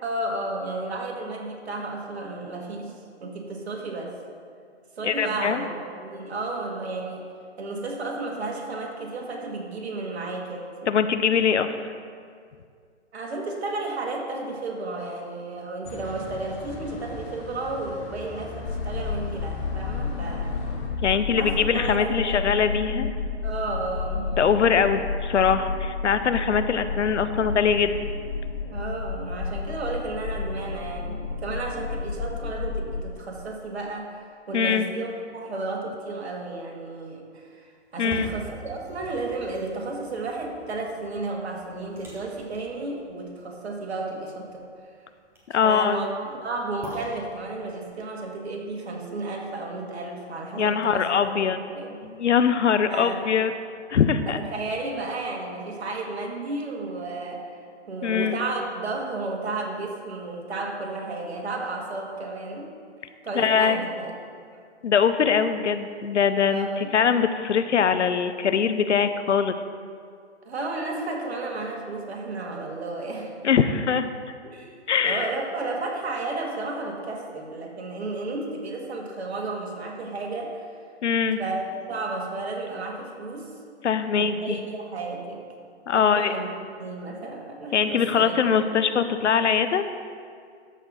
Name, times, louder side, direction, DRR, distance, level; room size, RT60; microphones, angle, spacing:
voice 1, 0.0-4.2 5.0-7.3 7.6-10.9 13.1-20.5 21.3-22.4 23.4-24.4 28.6-44.7 45.6-52.0 52.9-53.2 54.3-62.7 63.2-64.1 66.5-66.9 70.4-73.4 74.4-80.7 81.4-83.6 84.2-85.4 85.9-88.6, right 2 dB, 65° right, 1 dB, 1.9 m, -33 dB
voice 2, 5.0-5.7 10.9-11.7 21.0-23.1 24.4-28.0 34.5-34.9 38.0-38.3 45.5-46.0 50.6-51.7 52.0-53.5 53.9-54.4 58.0-58.4 63.3-63.8 64.8-69.6 73.4-74.1 74.9-75.3 81.0-81.4 83.8-84.6 85.9-86.3 87.7-89.9, left 7 dB, 75° left, 10 dB, 0.7 m, -22 dB
sound 1, 15.8-20.9, left 3 dB, 20° left, 1.1 m, -38 dB
sound 2, 18.6-33.1, left 4 dB, 45° left, 0.8 m, -31 dB
sound 3, 37.8-49.9 50.3-50.4, right 1 dB, 5° right, 1.2 m, -45 dB
13.0 x 4.3 x 5.9 m, 2.2 s
figure-of-eight pair, 135°, 35 cm